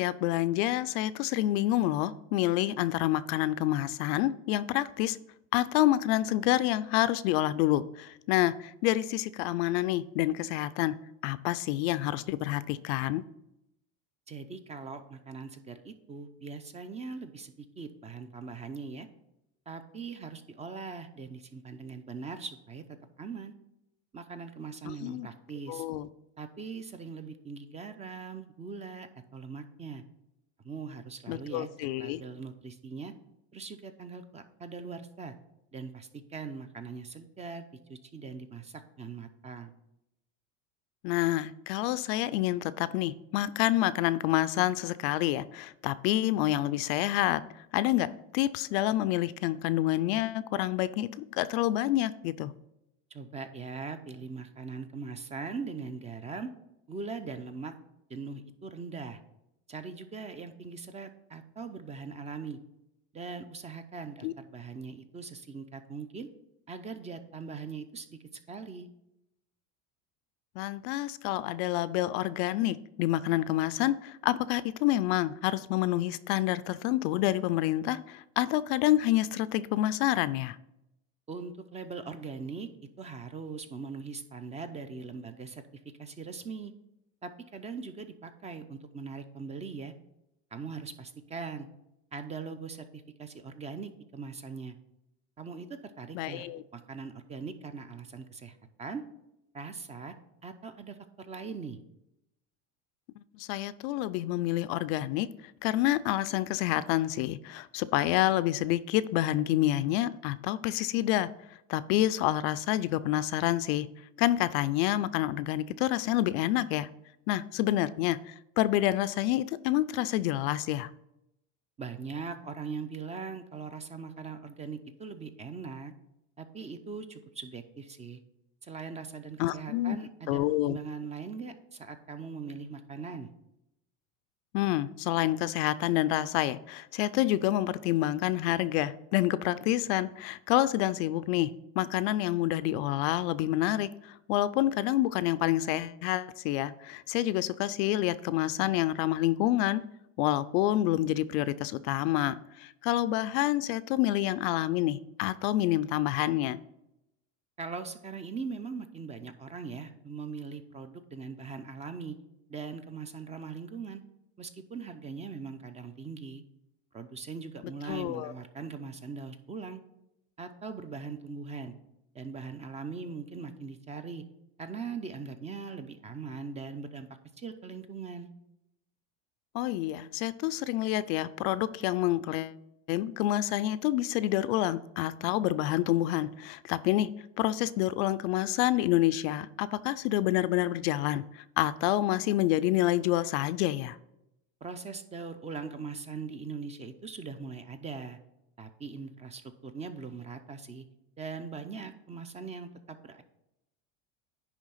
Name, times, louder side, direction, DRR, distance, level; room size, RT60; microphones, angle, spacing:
voice 1, 0.0-5.2 5.5-10.9 11.2-13.2 24.9-25.3 25.7-26.1 31.3-32.2 41.0-47.4 47.7-52.5 64.2-64.3 70.6-78.0 78.4-80.6 96.1-96.6 103.4-105.3 105.6-111.3 111.7-113.9 114.2-116.9 117.3-118.2 118.6-120.9 129.4-130.0 130.3-130.8 134.5-141.5 141.8-143.9 144.3-149.8 150.2-152.3 152.8-156.6 167.9-168.3 179.5-182.5 182.9-187.1 187.4-191.2 191.6-194.0, left 15 dB, 60° left, 14 dB, 0.5 m, -28 dB
voice 2, 14.3-19.1 19.7-23.5 24.1-25.9 26.4-30.0 30.6-31.7 32.0-33.1 33.5-35.3 35.7-39.7 53.1-56.5 56.9-57.7 58.1-59.2 59.7-62.6 63.1-66.3 66.7-68.2 68.5-68.9 81.3-82.7 83.0-85.6 86.0-86.7 87.2-89.9 90.5-91.7 92.1-92.9 93.2-94.7 95.4-96.5 96.7-99.0 99.5-100.1 100.4-101.8 121.8-125.9 126.4-128.2 128.6-133.3 157.6-162.2 162.5-164.0 164.4-166.4 166.9-169.8 170.4-171.7 172.1-174.2 174.6-177.1 177.4-178.3 194.6-198.2 198.6-200.8 201.2-203.2, right 5 dB, 20° right, 10 dB, 0.5 m, -41 dB
10.0 x 3.4 x 5.5 m, 0.85 s
supercardioid pair, 125°, 36 cm